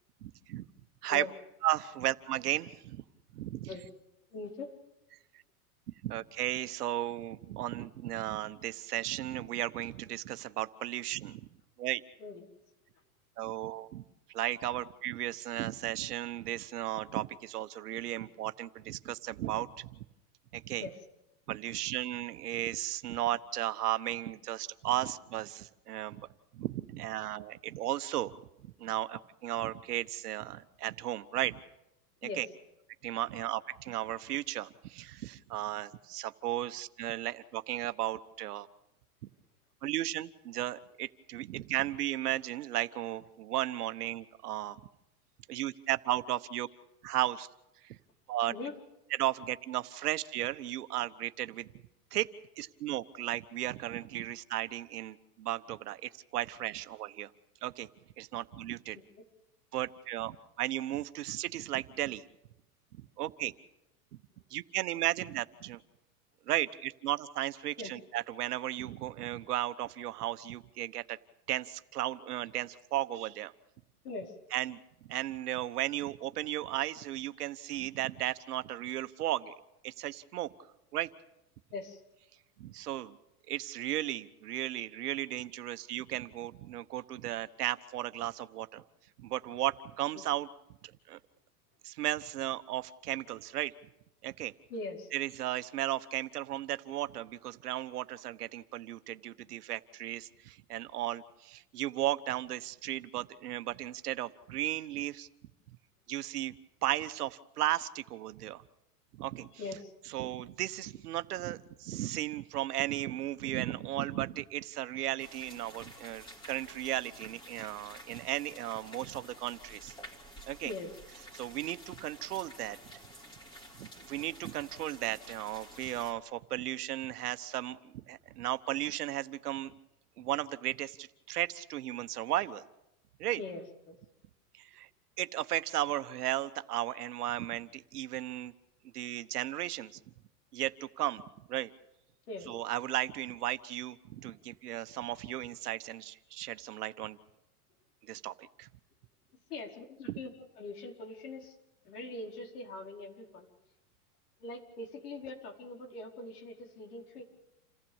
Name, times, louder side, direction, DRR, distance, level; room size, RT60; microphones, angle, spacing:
voice 1, 0.2-0.7 1.0-1.3 1.6-3.0 3.3-3.8 6.0-11.5 11.8-12.0 13.4-14.0 14.3-20.0 20.5-20.9 21.5-26.3 26.5-28.3 28.6-31.6 32.2-32.5 33.0-38.7 39.8-44.8 45.5-46.7 47.0-47.5 47.8-48.0 48.3-48.5 49.1-51.7 52.1-52.3 52.6-57.3 57.6-57.9 58.2-59.0 59.7-62.2 62.9-63.5 64.5-65.8 66.5-71.2 71.5-73.5 74.5-74.8 75.1-79.5 79.8-80.5 80.9-81.1 82.6-83.2 83.5-88.8 89.2-90.5 90.8-91.2 91.8-93.7 94.2-94.5 95.1-105.3 106.1-106.5 106.8-108.6 109.1-109.5 110.0-119.9 120.5-120.7 121.3-122.8 123.8-129.7 130.2-132.6 133.2-133.4 134.5-134.9 135.2-138.5 138.9-140.0 140.5-141.2 141.5-141.7 142.5-147.2 148.0-148.7 150.1-150.2, right 14 dB, 80° right, 12 dB, 1.2 m, -35 dB
voice 2, 4.3-4.7 12.2-12.4 20.8-20.9 32.2-32.4 48.5-48.7 58.9-59.0 67.8-67.9 74.0-74.3 81.7-82.0 94.7-95.1 109.6-109.9 120.6-120.9 133.4-134.0 142.3-142.5 149.5-150.3 150.6-151.5 151.8-153.5 154.4-157.2, left 3 dB, 75° left, 1 dB, 5.1 m, -41 dB
sound 1, 115.2-126.1, equal, 10° left, 2.7 m, -51 dB
28.5 x 15.5 x 7.2 m, 0.91 s
supercardioid pair, 135°, 45 cm